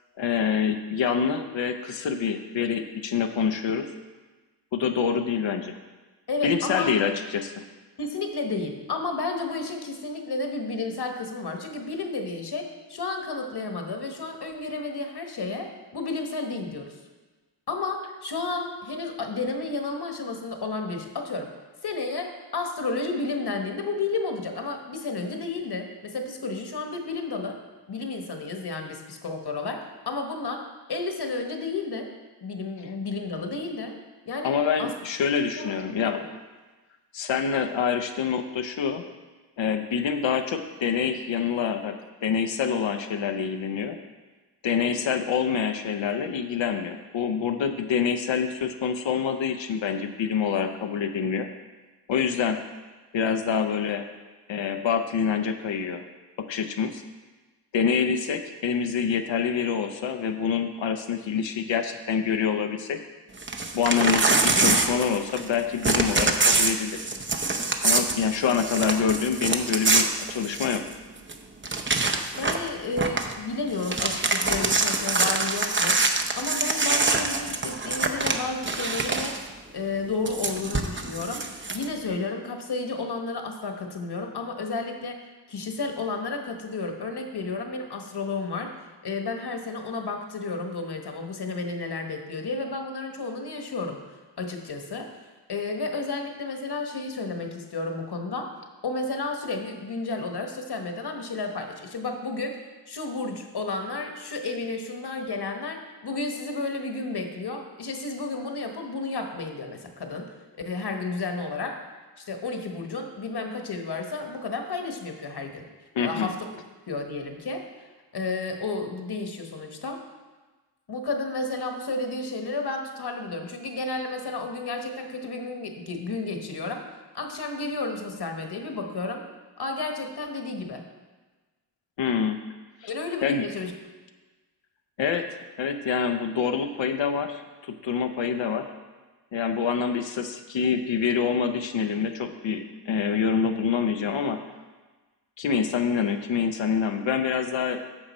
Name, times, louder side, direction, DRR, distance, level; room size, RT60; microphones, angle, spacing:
voice 1, 0.2-3.9 4.7-5.8 6.4-7.6 34.4-36.2 37.1-39.0 39.6-44.0 44.6-51.5 52.1-52.6 53.1-54.1 54.5-56.0 56.4-57.0 57.7-63.0 63.7-67.0 67.8-70.8 116.0-116.3 132.0-132.4 132.8-132.9 133.2-133.5 135.0-138.7 139.3-144.4 145.4-147.8, left 7 dB, 80° left, 6 dB, 0.6 m, -26 dB
voice 2, 6.3-6.9 8.0-16.9 17.7-21.5 21.8-27.6 27.9-30.6 30.9-32.1 32.4-33.9 34.3-34.5 34.8-34.9 35.6-36.2 44.7-44.9 72.4-79.4 79.7-81.4 81.7-85.2 85.5-88.7 89.0-94.0 94.4-95.1 95.5-98.5 98.8-102.6 102.9-110.3 110.6-111.8 112.2-115.6 116.0-116.4 116.9-117.6 118.1-120.0 120.9-126.8 127.1-129.2 129.6-130.8 132.8-133.7, left 3 dB, 60° left, 4 dB, 1.2 m, -32 dB
Crumpling crinkling / Tearing, 63.4-65.5 65.8-70.9 71.3-71.4 71.6-72.7 73.0-73.3 73.7-79.4 80.3-81.8, right 3 dB, 25° right, 0.7 m, -25 dB
9.1 x 6.4 x 4.2 m, 1.3 s
cardioid pair, 65°, 44 cm